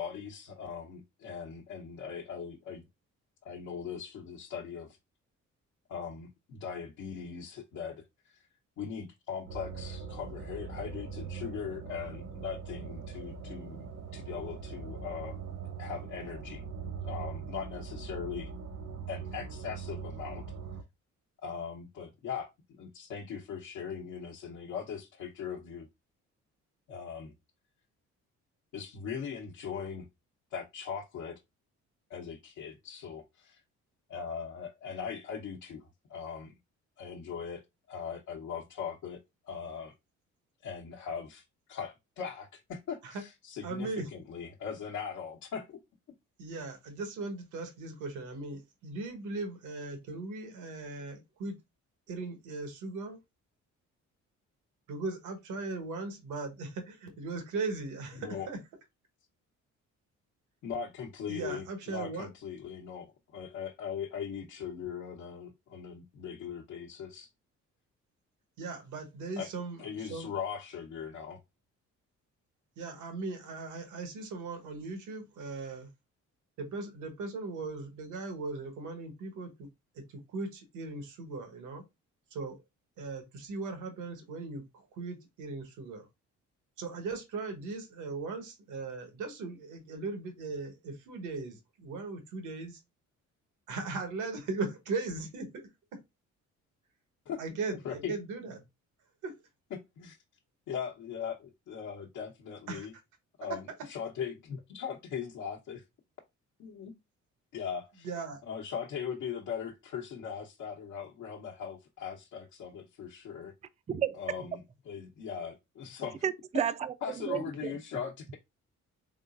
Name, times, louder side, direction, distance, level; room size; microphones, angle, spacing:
voice 1, 0.0-2.8 3.4-5.0 5.9-8.5 8.8-13.9 14.1-15.4 15.8-16.6 17.0-18.5 19.1-20.4 21.4-22.5 22.8-25.9 26.9-27.3 28.7-30.1 30.5-31.4 32.1-33.6 34.1-36.5 37.0-37.6 37.9-39.2 39.5-39.9 40.6-45.8 58.2-58.5 60.6-67.3 69.4-69.5 69.8-71.4 97.3-97.6 97.8-98.2 99.7-100.2 100.7-102.9 103.4-103.6 103.9-105.8 106.6-106.9 107.5-108.1 108.5-113.5 114.2-116.3 117.0-118.4, left 7 dB, 75° left, 0.9 m, -40 dB
sound 1, 9.5-20.8, right 6 dB, 60° right, 0.9 m, -41 dB
voice 2, 43.6-44.1 46.4-51.6 52.1-53.2 54.9-58.6 61.3-62.3 68.6-70.4 72.8-75.9 76.6-79.7 79.9-81.8 82.3-82.6 83.0-86.1 86.8-92.8 93.7-95.6 95.9-96.0 97.4-98.6 99.2-99.3 102.7-102.9 103.5-103.6 108.0-108.4, right 3 dB, 80° right, 1.2 m, -38 dB
voice 3, 113.9-114.2 116.2-116.9 117.2-117.7, right 8 dB, 25° right, 0.3 m, -31 dB
3.8 x 3.7 x 2.4 m
cardioid pair, 90°, 30 cm